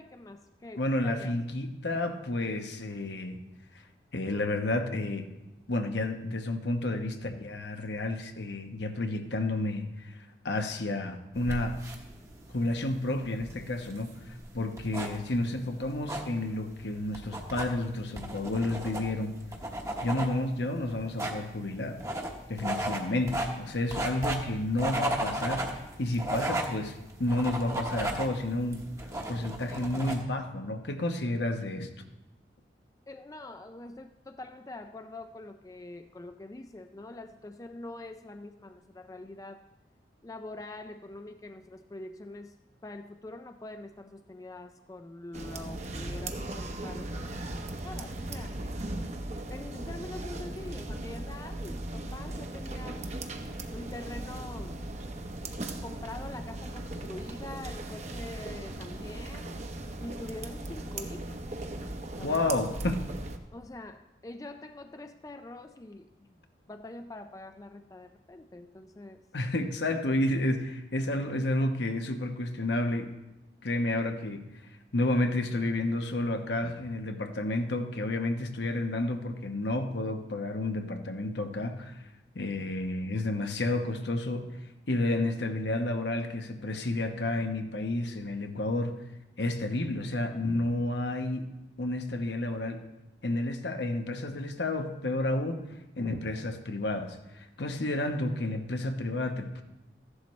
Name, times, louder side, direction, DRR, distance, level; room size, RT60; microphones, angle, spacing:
voice 1, 0.0-1.4 14.6-14.9 33.1-39.6 40.2-42.6 42.8-48.6 49.5-53.1 53.7-54.8 55.8-59.6 60.0-61.3 62.2-62.5 63.5-66.4 66.7-69.2, left 2 dB, 20° left, 7 dB, 0.3 m, -44 dB
voice 2, 0.8-3.4 4.1-5.3 5.7-10.1 10.4-11.8 12.5-14.1 14.5-19.4 20.0-22.0 22.5-31.9 62.2-63.0 69.3-73.1 73.6-74.5 74.9-82.0 82.3-84.5 84.9-89.0 89.4-91.5 91.8-92.8 93.2-95.6 96.0-99.6, left 2 dB, 70° left, 5 dB, 1.0 m, -31 dB
sound 1, 11.3-30.2, right 1 dB, 15° right, 1.0 m, -36 dB
sound 2, 45.3-63.4, right 1 dB, 40° right, 0.8 m, -38 dB
14.5 x 11.5 x 3.2 m, 0.97 s
head